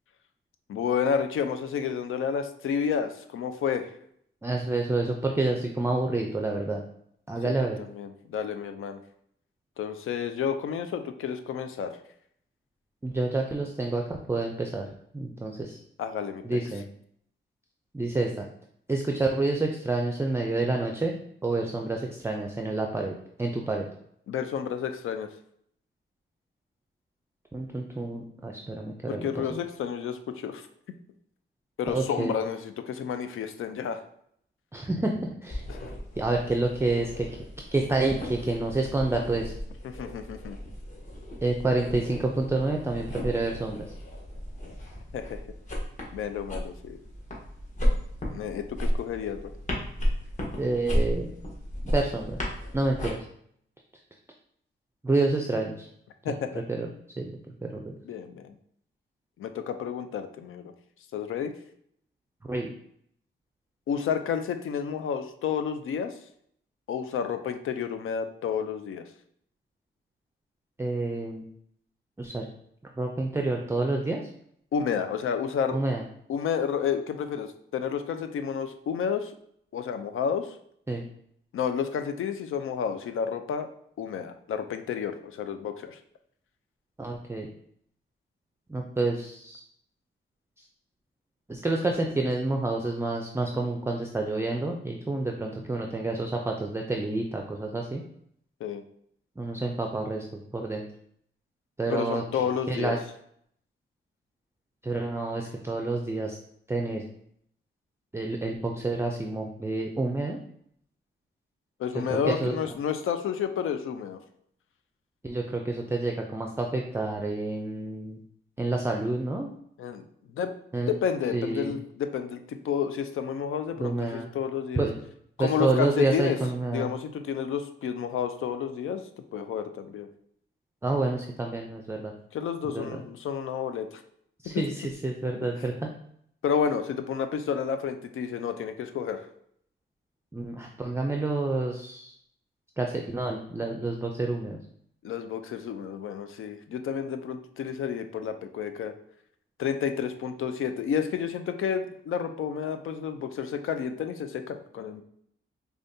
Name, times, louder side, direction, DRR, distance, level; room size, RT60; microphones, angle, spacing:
voice 1, 0.7-3.9 7.4-9.0 9.8-12.0 16.0-16.6 24.3-25.3 29.1-30.7 31.8-34.0 35.7-35.9 39.8-40.6 45.1-45.4 46.1-47.0 48.3-49.4 56.2-56.5 58.1-58.6 59.4-60.7 61.1-61.5 63.9-66.1 66.9-69.0 74.7-75.8 76.3-79.3 79.7-80.5 81.5-83.7 84.0-86.0 98.6-98.8 101.9-103.0 111.8-114.2 119.8-120.5 120.9-124.9 125.4-126.4 126.7-129.0 129.3-130.1 132.3-134.0 134.5-134.7 135.3-135.7 136.4-139.3 145.0-148.9 149.6-155.0, left 7 dB, 85° left, 8 dB, 0.4 m, -30 dB
voice 2, 4.4-6.8 7.3-7.8 13.0-14.8 15.1-15.8 16.4-16.9 17.9-18.5 18.9-23.8 27.5-29.3 31.9-32.3 34.7-35.1 35.4-35.6 36.2-37.3 37.7-39.5 41.4-43.8 50.6-51.3 51.9-52.4 52.7-53.2 55.0-55.9 56.7-56.9 57.2-57.3 57.6-57.9 62.5-62.7 70.8-71.5 72.2-72.5 73.0-74.2 75.7-76.0 80.9-81.0 87.0-87.5 88.7-89.6 91.5-98.0 99.4-100.2 100.5-100.8 101.8-103.0 104.8-106.4 106.7-107.0 108.1-110.4 111.9-112.6 115.2-118.2 118.6-119.5 120.7-120.9 121.3-121.8 123.8-124.3 124.8-124.9 125.4-126.9 130.8-132.1 132.7-133.0 134.4-135.9 140.3-142.1 142.8-144.6, right 2 dB, 10° right, 1 dB, 0.4 m, -28 dB
sound 1, 35.5-53.1, equal, 35° left, 1.2 m, -34 dB
4.9 x 2.3 x 2.6 m, 0.68 s
cardioid pair, 65°, 21 cm